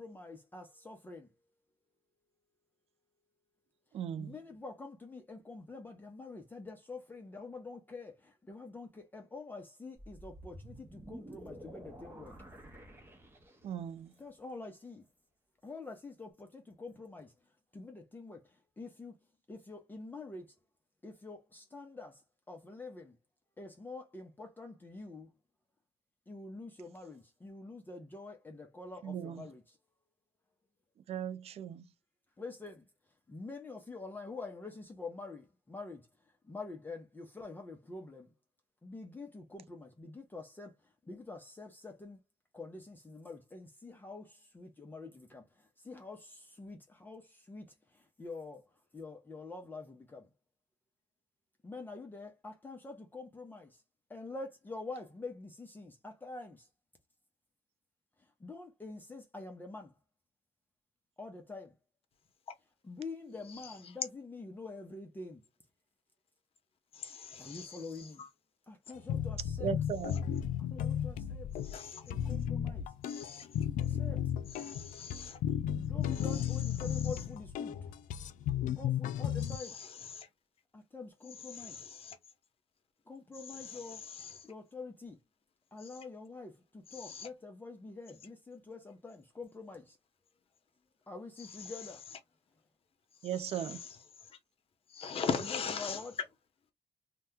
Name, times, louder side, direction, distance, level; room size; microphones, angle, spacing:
voice 1, 0.0-1.3 4.2-12.4 14.2-15.1 15.6-17.3 17.7-19.2 19.5-20.5 21.0-23.2 23.6-25.3 26.3-29.8 32.4-32.8 33.3-36.1 36.4-38.3 38.8-42.2 42.5-48.7 48.9-50.3 51.6-53.8 54.1-56.7 58.2-59.9 61.2-61.7 62.8-65.4 67.4-68.2 68.7-69.7 70.6-71.5 72.1-72.9 73.8-74.3 75.7-77.8 78.8-79.8 80.7-81.9 83.1-84.1 84.4-85.2 85.7-90.0 91.1-92.0 95.3-96.1, left 3 dB, 15° left, 0.6 m, -46 dB
voice 2, 3.9-4.3 13.6-14.1 29.0-29.5 31.1-31.9 69.6-70.1 93.2-93.8, right 8 dB, 50° right, 0.4 m, -37 dB
sound 1, 10.0-13.9, right 1 dB, 20° right, 0.8 m, -50 dB
voice 3, 66.9-68.3 71.6-72.1 73.0-73.5 74.5-75.4 76.2-76.5 79.4-80.3 81.5-82.2 83.5-84.5 85.8-85.9 86.9-87.3 91.4-91.7 93.7-93.9 94.3-94.4 94.9-96.0, left 6 dB, 45° left, 0.9 m, -41 dB
sound 2, 69.1-79.6, left 9 dB, 90° left, 0.4 m, -34 dB
2.8 x 2.2 x 3.5 m
cardioid pair, 140°, 13 cm